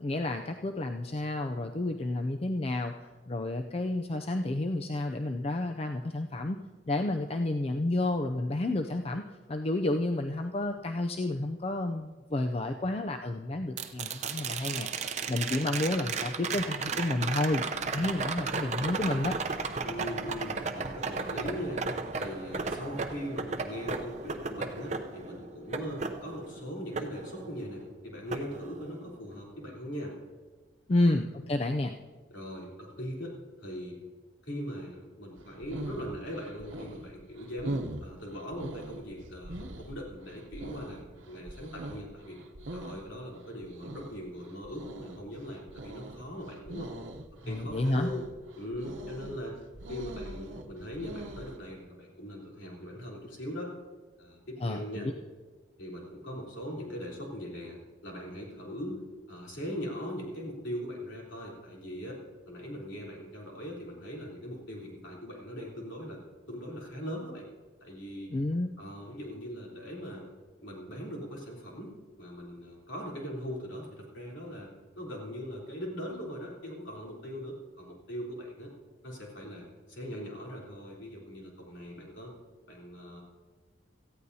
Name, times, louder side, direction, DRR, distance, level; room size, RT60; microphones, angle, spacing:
voice 1, 0.0-2.9 3.3-6.6 6.9-9.2 9.5-14.9 15.3-17.6 17.9-19.4 30.9-31.9 47.5-48.1 54.6-55.1 68.3-68.7, left 2 dB, 30° left, 5 dB, 0.4 m, -30 dB
sound 1, 13.8-27.9 28.3-29.3 31.6-31.7, right 4 dB, 35° right, 0.6 m, -35 dB
voice 2, 19.8-21.9 22.1-30.2 30.9-31.3 32.3-34.0 34.4-42.4 42.7-46.9 47.5-48.3 48.5-49.6 49.9-53.7 54.2-55.1 55.8-59.0 59.3-62.2 62.5-66.2 66.5-67.5 67.8-68.3 68.8-70.2 70.6-71.9 72.2-74.7 75.0-78.7 79.0-82.3 82.7-83.2, equal, 70° left, -2 dB, 3.5 m, -40 dB
sound 2, 35.4-51.6, right 1 dB, 75° right, 0.9 m, -42 dB
18.0 x 14.5 x 2.8 m, 1.3 s
head